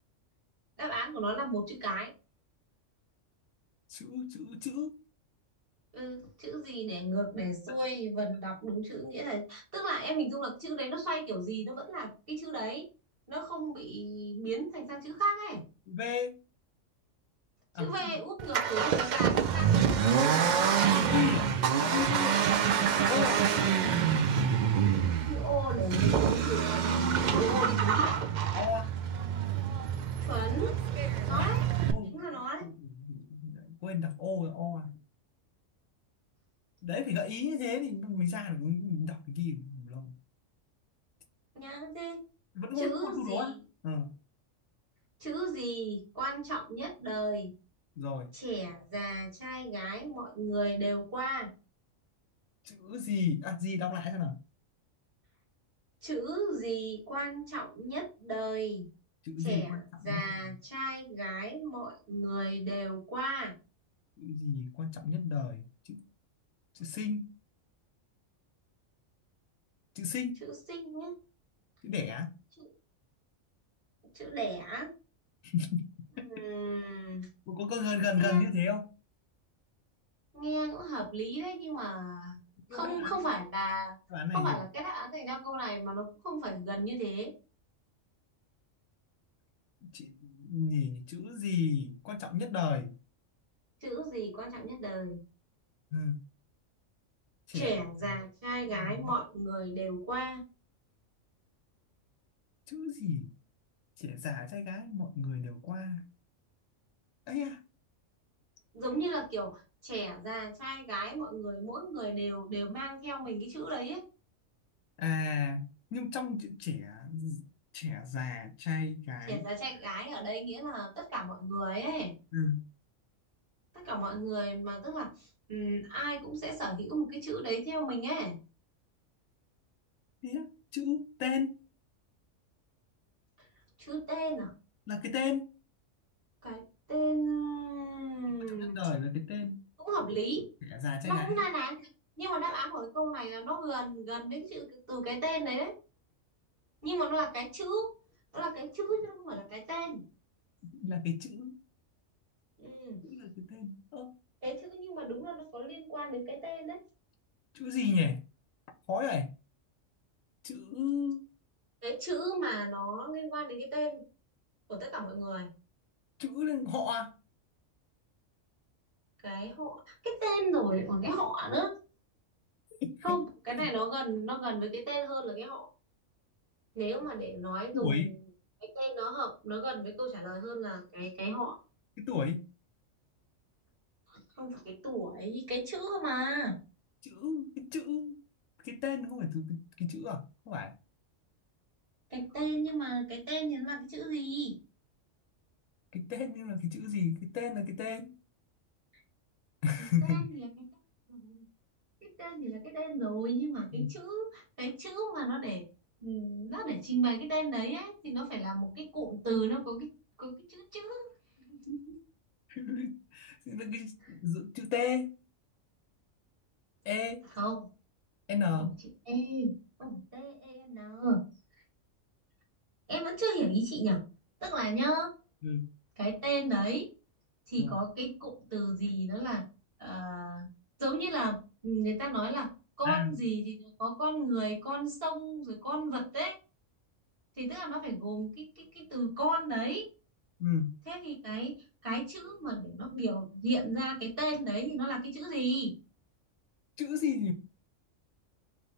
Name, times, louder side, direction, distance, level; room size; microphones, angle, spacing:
voice 1, 0.8-2.1 5.9-12.9 13.3-15.6 17.8-20.1 25.3-28.2 30.2-30.7 31.2-31.6 32.1-32.7 41.6-42.2 42.8-43.5 45.2-47.5 48.3-51.5 56.0-58.9 59.4-59.8 60.0-63.5 70.4-71.1 74.1-74.9 76.3-77.3 78.2-78.4 80.3-82.4 82.7-83.9 84.3-87.3 93.8-95.2 97.5-100.4 108.7-114.0 119.3-122.1 123.7-128.4 133.8-134.5 136.4-136.6 136.9-138.8 139.8-140.5 141.0-141.9 142.2-145.7 146.8-147.9 148.3-150.0 152.6-153.0 154.4-156.8 161.8-164.0 164.7-165.5 169.2-171.7 173.0-175.7 176.8-178.1 178.8-181.5 184.1-186.6 192.1-194.5 200.0-200.5 201.1-201.4 202.0-205.6 206.0-209.9 210.2-211.1 211.5-211.9 217.4-217.7 218.6-218.7 219.1-219.5 219.8-221.2 222.9-224.0 224.4-225.1 226.0-226.9 227.5-229.4 229.8-230.5 230.8-231.4 231.6-232.5 232.8-236.3 237.4-239.9 240.9-241.5 241.8-245.7, right 2 dB, 45° right, 1.7 m, -35 dB
voice 2, 3.9-4.9 15.9-16.3 17.7-18.1 20.9-21.5 21.8-22.4 23.1-23.4 28.5-28.9 31.3-31.5 31.9-35.0 36.8-40.1 41.6-41.7 42.5-43.5 43.8-44.2 48.0-48.3 52.6-54.4 59.2-60.2 64.2-66.0 66.7-67.3 70.0-70.4 71.8-72.3 75.4-75.8 76.2-76.3 77.5-78.9 82.7-83.3 84.1-84.6 89.9-92.9 95.9-96.2 97.5-97.7 98.7-99.1 102.7-103.3 104.0-106.0 107.3-107.6 115.0-117.4 117.7-119.4 122.3-122.7 130.2-131.6 134.9-135.5 138.6-139.6 140.6-141.4 150.8-151.6 153.0-154.1 157.5-158.2 158.9-159.3 160.4-161.2 166.2-167.1 172.8-173.2 173.6-173.7 177.7-178.1 182.0-182.4 187.0-188.2 188.6-190.7 195.9-198.1 199.6-200.3 203.7-203.9 212.5-215.1 216.9-217.2 218.3-218.7 225.4-225.7 227.6-227.7 232.8-233.2 240.4-240.8 246.8-247.3, left 6 dB, 85° left, 1.0 m, -33 dB
Accelerating revving vroom, 18.4-31.9, right 8 dB, 85° right, 0.4 m, -27 dB
3.3 x 3.1 x 4.0 m
omnidirectional pair, 1.3 m